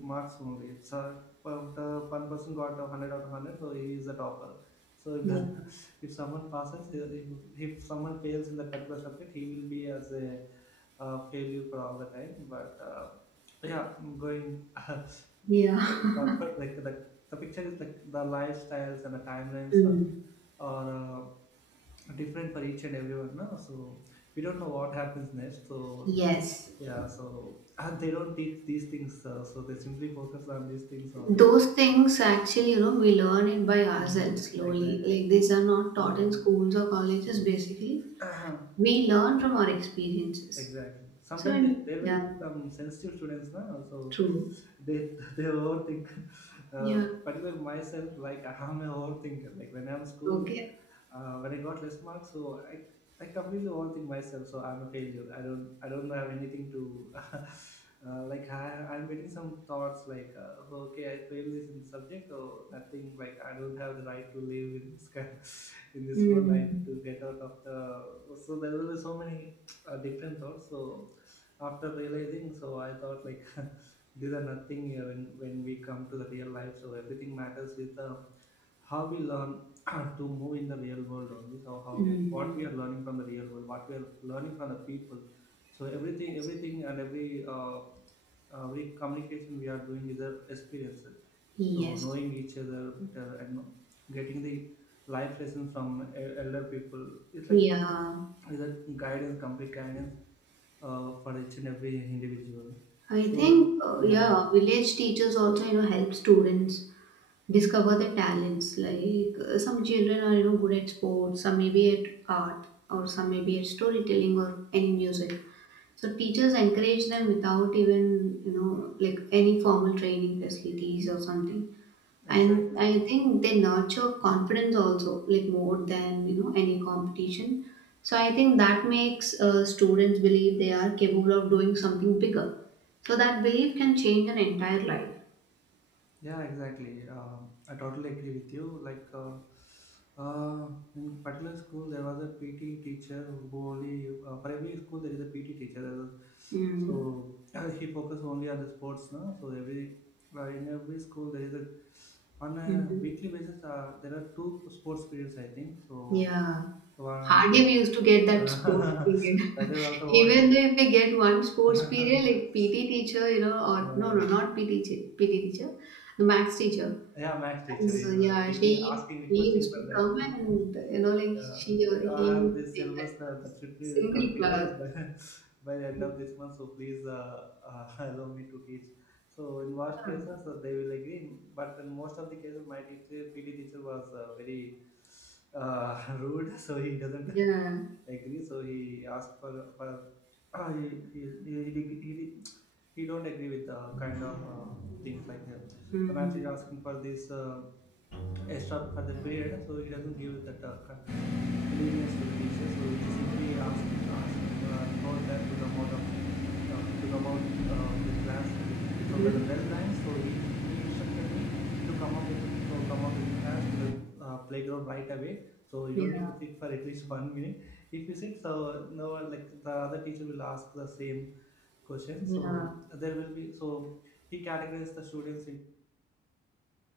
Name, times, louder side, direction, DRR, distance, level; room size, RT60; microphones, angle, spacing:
voice 1, 0.0-4.5 5.0-13.2 13.6-15.2 15.9-17.0 17.3-19.9 20.6-21.3 22.0-26.1 26.8-31.4 34.0-35.2 36.0-36.4 37.3-37.5 38.2-38.6 40.6-44.2 44.5-50.5 50.9-52.8 53.2-78.2 78.8-79.6 79.9-85.2 85.8-87.8 88.5-91.1 91.8-93.7 94.1-94.6 95.1-97.6 98.4-100.1 100.8-102.7 103.3-103.5 104.0-104.3 122.2-122.8 136.2-146.6 146.9-149.9 150.3-151.6 151.9-156.3 157.0-157.6 158.4-159.3 159.6-160.4 161.7-162.2 163.7-164.3 167.1-170.0 171.3-184.7 185.0-187.4 188.1-190.0 190.5-192.6 193.0-197.6 198.4-201.4 201.7-208.8 209.1-211.5 211.9-215.4 215.7-221.3 221.9-225.6, equal, 10° left, 2 dB, 0.4 m, -39 dB
voice 2, 15.5-16.3 19.7-20.1 26.1-27.0 31.3-38.0 38.8-40.7 41.4-41.7 42.0-42.2 44.1-44.4 46.8-47.1 50.3-50.6 66.1-66.7 81.9-82.6 91.6-92.0 97.5-98.2 103.1-106.8 107.5-112.0 112.3-112.6 112.9-115.7 116.0-121.6 122.3-127.6 128.0-132.5 133.0-135.1 146.5-146.9 152.7-153.0 156.1-156.7 157.3-159.5 159.7-166.9 167.8-168.9 169.3-172.5 172.8-172.9 174.0-174.7 176.0-176.1 180.0-180.2 187.3-187.8 195.9-196.4 209.1-209.4 215.9-216.3 222.2-222.7, right 6 dB, 60° right, 6 dB, 0.4 m, -25 dB
sound 1, 193.9-197.6 198.1-202.6 203.0-208.3, right 1 dB, 70° left, 1.4 m, -43 dB
sound 2, 201.1-213.9, left 2 dB, 50° left, 0.9 m, -33 dB
2.6 x 2.6 x 2.3 m, 0.67 s
cardioid pair, 105°, 21 cm